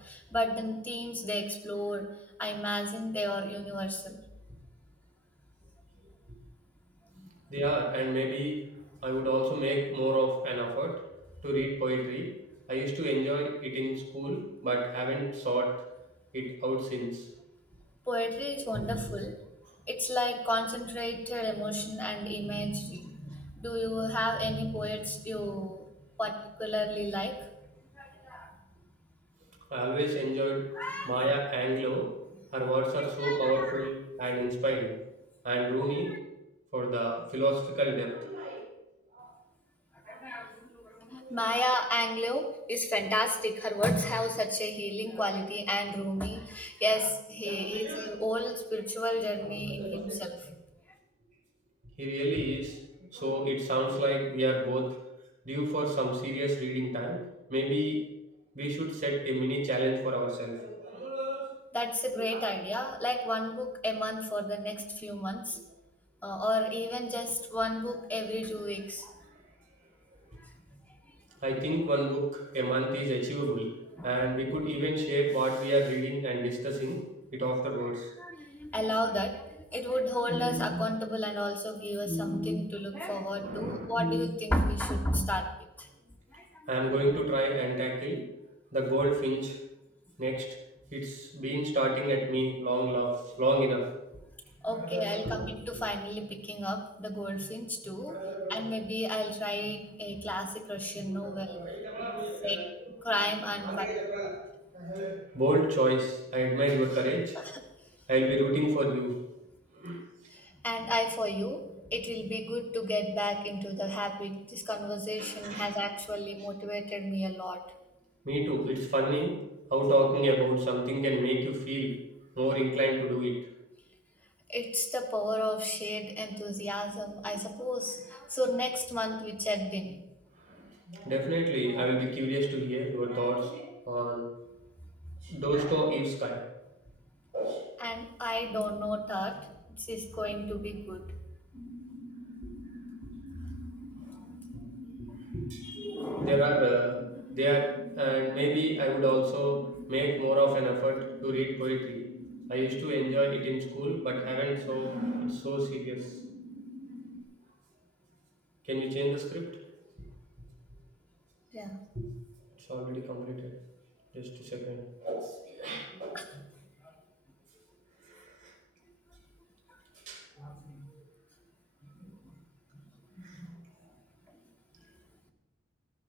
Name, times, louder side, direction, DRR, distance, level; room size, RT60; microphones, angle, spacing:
voice 1, 0.0-2.0 2.4-4.2 7.2-7.3 18.1-19.3 19.9-25.9 26.2-27.5 27.9-28.5 30.7-31.1 33.2-33.9 40.1-50.5 61.7-65.6 66.2-69.2 70.4-70.8 74.0-74.1 78.2-85.5 85.8-85.9 86.3-86.7 94.6-98.2 98.5-101.6 102.0-102.1 102.4-102.6 103.0-103.9 107.3-107.5 110.3-117.6 124.5-130.0 137.8-139.5 139.8-141.1 145.6-146.4 161.5-161.8 165.9-166.5 170.4-171.0 171.8-172.2 172.7-172.8 173.2-173.6, left 1 dB, 10° left, 2 dB, 1.5 m, -33 dB
voice 2, 7.5-8.6 9.0-11.0 11.4-12.3 12.7-15.7 16.3-17.3 29.7-30.7 31.1-32.1 32.5-35.0 35.4-36.1 36.7-38.7 39.1-39.3 40.0-40.2 41.2-41.4 47.5-48.1 49.4-50.2 52.0-54.9 55.5-57.2 57.5-58.0 58.5-61.5 62.3-62.4 71.4-73.8 74.0-77.0 77.3-78.1 83.3-83.9 86.7-88.2 88.7-89.6 90.2-90.5 90.9-93.9 94.7-95.5 98.1-98.8 101.0-102.7 103.6-104.4 104.7-107.4 108.1-109.2 109.7-110.0 115.2-115.7 118.3-119.4 119.7-121.9 122.4-123.3 130.5-134.3 135.2-136.4 137.3-137.7 142.4-142.5 145.0-145.1 145.3-145.6 146.2-147.0 147.3-152.0 152.5-156.1 158.6-159.4 162.0-162.1 162.7-163.5 164.1-166.2 168.1-168.5 170.1-170.2 173.2-173.4, right 1 dB, 40° right, -2 dB, 5.3 m, -30 dB
sound 1, 141.5-157.2, equal, 25° right, 5.4 m, -45 dB
30.0 x 13.0 x 2.7 m, 0.90 s
head